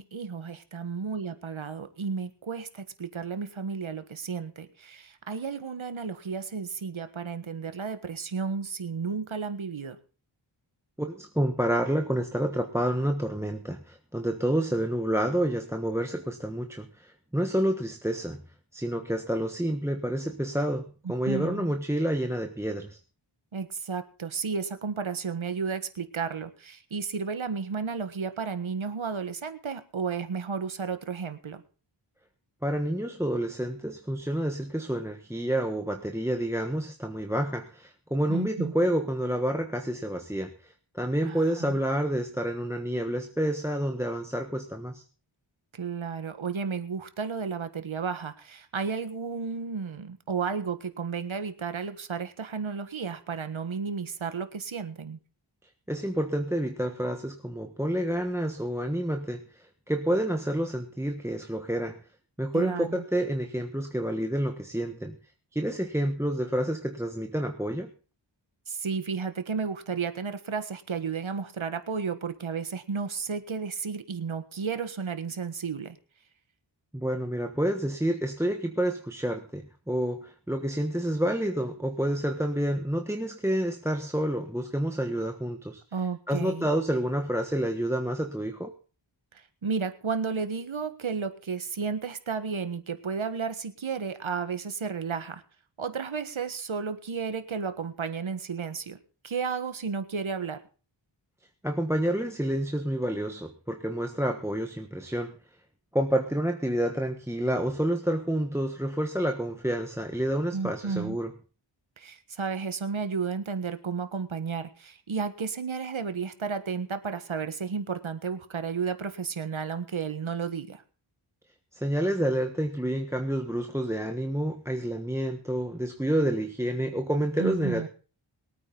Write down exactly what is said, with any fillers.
hijo está muy apagado y me cuesta explicarle a mi familia lo que siente. ¿Hay alguna analogía sencilla para entender la depresión si nunca la han vivido? Puedes compararla con estar atrapado en una tormenta, donde todo se ve nublado y hasta moverse cuesta mucho. No es solo tristeza, sino que hasta lo simple parece pesado, como llevar una Ujú. mochila llena de piedras. Exacto, sí, esa comparación me ayuda a explicarlo. ¿Y sirve la misma analogía para niños o adolescentes o es mejor usar otro ejemplo? Para niños o adolescentes funciona decir que su energía o batería, digamos, está muy baja, como en un Ujú. videojuego cuando la barra casi se vacía. También puedes Ajá. hablar de estar en una niebla espesa donde avanzar cuesta más. Claro, oye, me gusta lo de la batería baja. ¿Hay algún o algo que convenga evitar al usar estas analogías para no minimizar lo que sienten? Es importante evitar frases como ponle ganas o anímate, que pueden hacerlo sentir que es flojera. Mejor Claro. enfócate en ejemplos que validen lo que sienten. ¿Quieres ejemplos de frases que transmitan apoyo? Sí, fíjate que me gustaría tener frases que ayuden a mostrar apoyo porque a veces no sé qué decir y no quiero sonar insensible. Bueno, mira, puedes decir estoy aquí para escucharte o lo que sientes es válido o puede ser también no tienes que estar solo, busquemos ayuda juntos. Ok. ¿Has notado si alguna frase le ayuda más a tu hijo? Mira, cuando le digo que lo que siente está bien y que puede hablar si quiere, a veces se relaja. Otras veces solo quiere que lo acompañen en silencio. ¿Qué hago si no quiere hablar? Acompañarlo en silencio es muy valioso porque muestra apoyo sin presión. Compartir una actividad tranquila o solo estar juntos refuerza la confianza y le da un espacio Ujú. seguro. Sabes, eso me ayuda a entender cómo acompañar y a qué señales debería estar atenta para saber si es importante buscar ayuda profesional aunque él no lo diga. Señales de alerta incluyen cambios bruscos de ánimo, aislamiento, descuido de la higiene o comentarios Ujú. negativos.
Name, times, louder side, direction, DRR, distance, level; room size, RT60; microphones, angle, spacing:
voice 1, 0.0-10.0 21.0-21.7 23.5-31.6 38.3-38.7 41.2-41.8 45.7-55.2 62.5-63.0 68.7-76.0 85.9-86.7 89.6-95.4 95.8-99.0 99.2-100.6 110.5-111.2 112.0-120.8 127.4-127.9, right 5 dB, 75° right, 10 dB, 1.5 m, -33 dB
voice 2, 11.0-18.4 18.7-23.0 32.6-45.0 55.9-62.0 62.4-65.2 65.5-67.9 76.9-85.8 86.3-88.7 101.6-105.3 105.9-111.3 121.7-127.9, right 1 dB, 5° right, 6 dB, 1.2 m, -29 dB
22.0 x 9.0 x 3.9 m, 0.37 s
wide cardioid pair, 70°, 48 cm